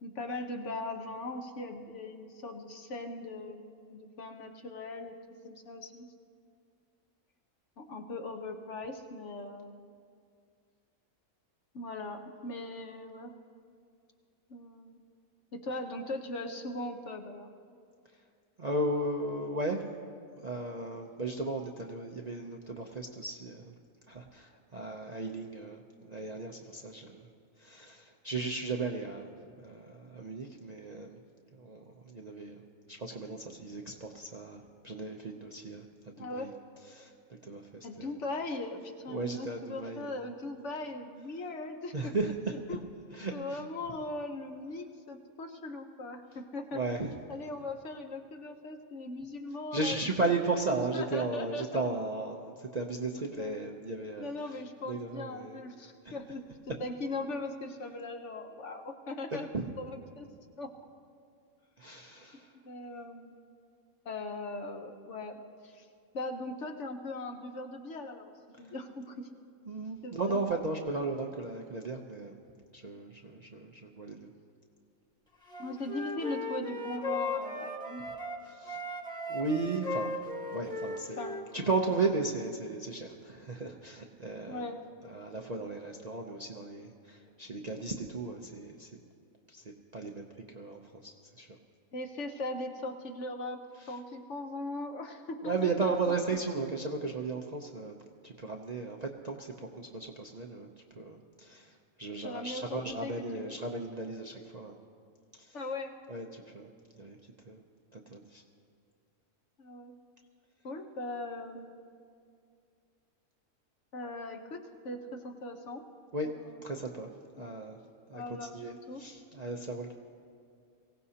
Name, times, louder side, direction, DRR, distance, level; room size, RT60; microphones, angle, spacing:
voice 1, 0.0-5.2 5.4-6.1 7.8-9.9 11.7-13.3 14.5-15.0 15.5-17.5 36.2-36.5 37.8-42.3 42.7-42.8 43.3-46.8 47.3-50.5 50.9-51.9 53.4-53.6 54.2-59.5 59.8-60.3 60.6-60.7 62.6-63.4 64.0-65.9 66.1-69.3 70.0-70.4 75.6-78.0 81.2-81.4 84.5-84.8 91.9-93.6 93.9-95.9 102.2-103.5 105.5-105.9 109.6-110.0 110.6-111.8 113.9-115.8 116.2-116.6 117.4-117.5 118.1-119.0, left 2 dB, 55° left, 5 dB, 1.2 m, -39 dB
voice 2, 18.6-19.8 20.4-23.7 24.1-27.3 27.6-29.3 29.6-31.2 31.5-32.6 32.9-36.5 36.9-38.2 39.1-40.2 41.9-42.5 43.1-43.6 46.7-47.1 49.7-54.3 54.9-55.6 56.0-56.2 59.5-59.7 61.8-62.6 69.7-72.3 72.7-74.3 78.5-78.8 79.3-80.1 80.5-81.2 81.5-84.7 85.1-88.9 89.5-89.6 89.9-91.6 93.8-94.0 95.4-100.7 100.9-104.8 105.4-105.6 106.1-106.7 107.0-107.2 107.4-107.6 107.9-108.4 116.1-116.3 116.6-117.1 117.4-117.8 118.1-120.0, right 3 dB, 40° right, 1 dB, 0.6 m, -35 dB
Wind instrument woodwind instrument, 75.5-78.4 78.7-82.2, left 2 dB, 5° left, 1.2 m, -37 dB
23.5 x 17.0 x 2.8 m, 2.3 s
omnidirectional pair, 1.5 m